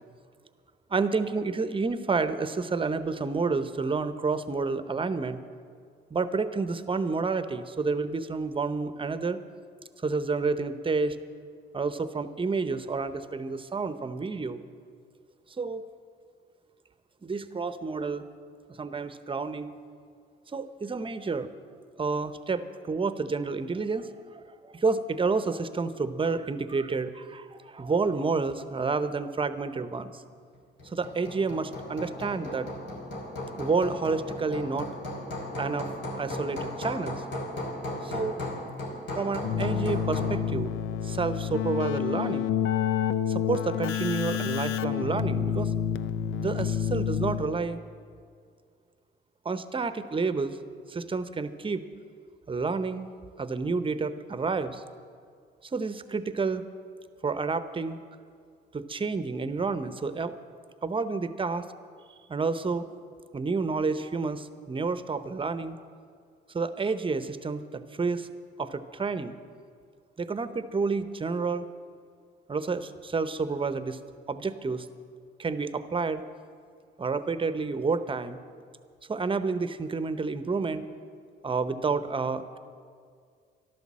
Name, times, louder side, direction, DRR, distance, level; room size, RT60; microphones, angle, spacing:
voice 1, 0.9-5.4 6.1-9.4 10.0-11.2 11.7-14.6 15.6-15.8 17.2-18.3 18.8-19.7 20.5-21.5 22.0-30.2 30.8-32.7 33.6-34.9 35.6-37.2 38.0-38.4 39.2-40.7 41.0-42.5 43.3-45.7 46.4-47.8 49.4-50.6 50.9-51.9 52.5-53.1 53.4-54.8 55.6-56.6 57.2-58.0 58.7-60.3 60.8-61.6 62.3-62.9 63.3-65.8 66.5-68.3 68.6-69.4 70.2-71.7 72.5-74.0 74.3-74.9 75.4-76.2 77.0-78.4 79.1-80.9 81.4-82.6, right 4 dB, 25° right, 12 dB, 0.8 m, -29 dB
Hammer, 30.8-40.5, left 1 dB, 65° left, 2.8 m, -36 dB
Keyboard (musical), 39.4-47.8, left 9 dB, 85° left, 0.6 m, -29 dB
12.5 x 12.0 x 7.4 m, 2.2 s
cardioid pair, 90°, 20 cm